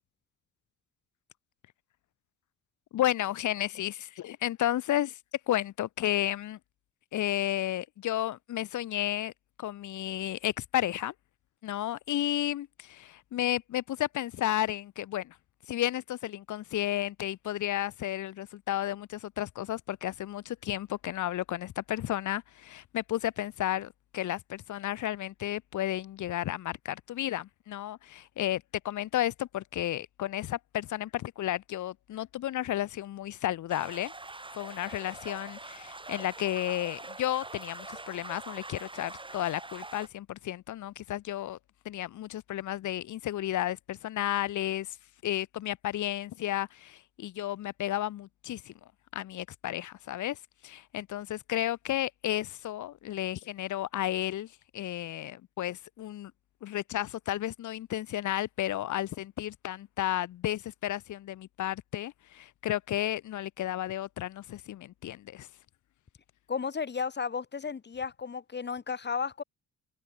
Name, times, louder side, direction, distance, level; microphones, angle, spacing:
voice 1, 2.9-5.2 5.5-6.6 7.1-9.3 9.6-11.1 11.6-15.4 15.7-34.1 34.5-41.6 41.8-45.0 45.2-56.3 56.6-65.5, left 13 dB, 80° left, 3.1 m, -32 dB
sound 1, 33.7-40.1, right 2 dB, 15° right, 5.3 m, -44 dB
voice 2, 66.5-69.4, left 6 dB, 35° left, 2.5 m, -33 dB
cardioid pair, 90°, 30 cm